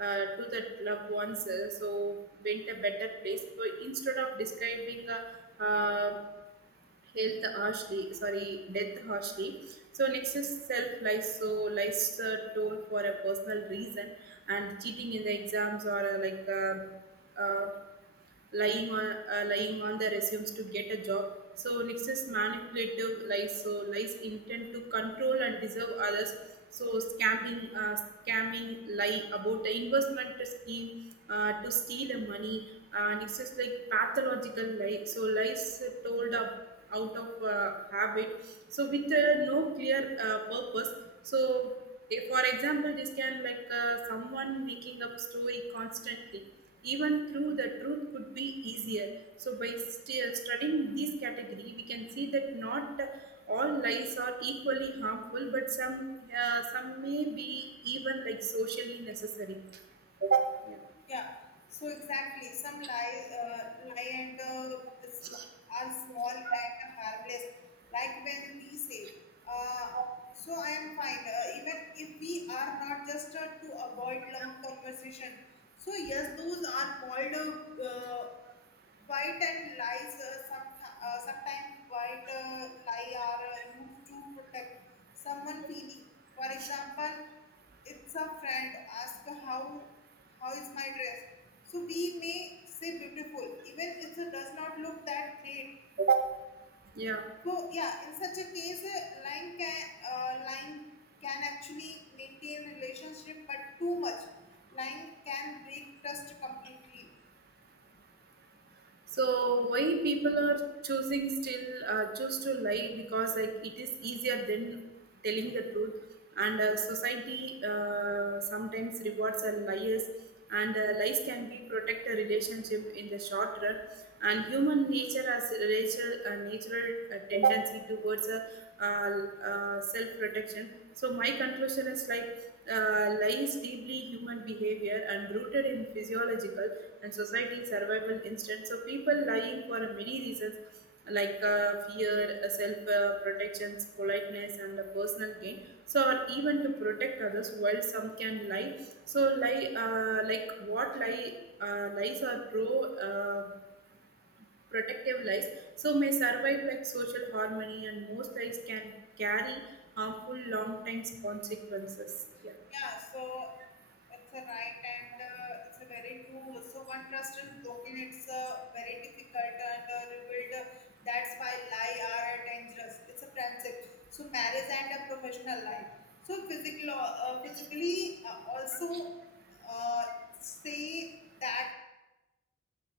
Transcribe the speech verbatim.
uh, to the loved ones, uh, so went a better place. So instead of describing a uh, health harshly, sorry, death harshly. So next is self lies. So lies uh, told for a personal reason, and cheating in the exams or uh, like uh, uh, lying on uh, lying on the resumes to get a job. So next is manipulative lies. So lies intend to control and deserve others. So scamming, uh, scamming lie about the investment scheme uh, to steal the money. Uh, next is like pathological lie. So lies told up out of uh, habit. So with uh, no clear uh, purpose. So if, for example, this can like uh, someone making up story constantly even through the truth could be easier. So by st- studying this category, we can see that not all lies are equally harmful, but some uh, some may be even like socially necessary. Yeah. Yeah, so exactly, some lie, uh, lie and uh, sm- are small and harmless, like when we say, uh, "So I am fine," uh, even if we are not just uh, to avoid long conversation. So yes, those are called uh, uh, white and lies. Uh, some, uh, sometimes white uh, lie are uh, used to protect someone feeling. For example, it's a friend ask how how is my dress. So we may say beautiful, even if it does not look that great. Yeah. So yeah, in such a case, uh, line can uh, line can actually maintain relationship, but too much line can break trust completely. So why people are choosing still uh, choose to lie because like it is easier than telling the truth, and uh, society uh, sometimes rewards a liars, and uh, lies can be protect a relationship in the short run, and human nature has a natural, a natural uh, tendency towards a uh, uh, self protection. So my conclusion is like uh, lies deeply human behavior and rooted in physiological and society survival instinct. So people lying for many reasons like uh, fear, uh, self uh, protections, politeness, and uh, personal gain. So or even to protect others, while some can lie. So lie, uh, like what lie uh, lies are pro. Uh, protective lies, so may survive like social harmony, and most lies can carry harmful long time consequences. Yeah. Yeah, so it's a right and uh, it's a very true. So one trust is broken, it's uh, very difficult and uh, rebuild. Uh, that's why lie are dangerous. It's a friendship. So marriage and a professional life. So physical, uh, physically uh, also uh, say that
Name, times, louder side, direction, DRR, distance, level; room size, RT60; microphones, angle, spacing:
voice 1, 0.0-2.1 2.4-5.2 5.6-6.2 7.1-9.5 10.0-14.1 14.5-16.9 17.4-17.7 18.5-21.3 21.6-26.3 26.8-28.0 28.3-30.9 31.3-32.6 32.9-36.5 36.9-38.3 38.7-40.9 41.3-41.7 42.1-46.2 46.8-49.1 49.5-49.8 50.1-53.1 53.5-59.6 60.2-60.8 65.2-65.4 66.5-66.6 69.9-70.1 96.0-96.3 97.0-97.2 109.2-114.8 115.2-115.9 116.4-120.0 120.5-123.8 124.2-128.4 128.8-130.7 131.0-132.2 132.7-136.7 137.0-140.5 141.1-145.6 145.9-148.7 149.1-151.3 151.6-153.5 154.7-155.4 155.8-158.9 159.2-159.6 160.0-161.4 161.7-162.1 162.4-162.5, right 3 dB, 55° right, 6 dB, 0.9 m, -32 dB
voice 2, 61.8-65.4 65.7-67.4 67.9-69.1 69.5-70.0 70.5-75.4 75.9-78.3 79.1-84.7 85.2-86.0 86.4-87.2 87.9-89.8 90.4-91.2 91.7-92.5 92.8-95.7 97.4-100.8 101.2-104.2 104.7-107.1 162.7-163.5 164.1-169.0 169.3-170.7 171.0-173.8 174.1-175.8 176.3-179.1 179.6-180.1 180.4-181.1 181.4-181.7, left 3 dB, 35° left, 6 dB, 0.7 m, -38 dB
7.3 x 6.9 x 4.4 m, 1.0 s
head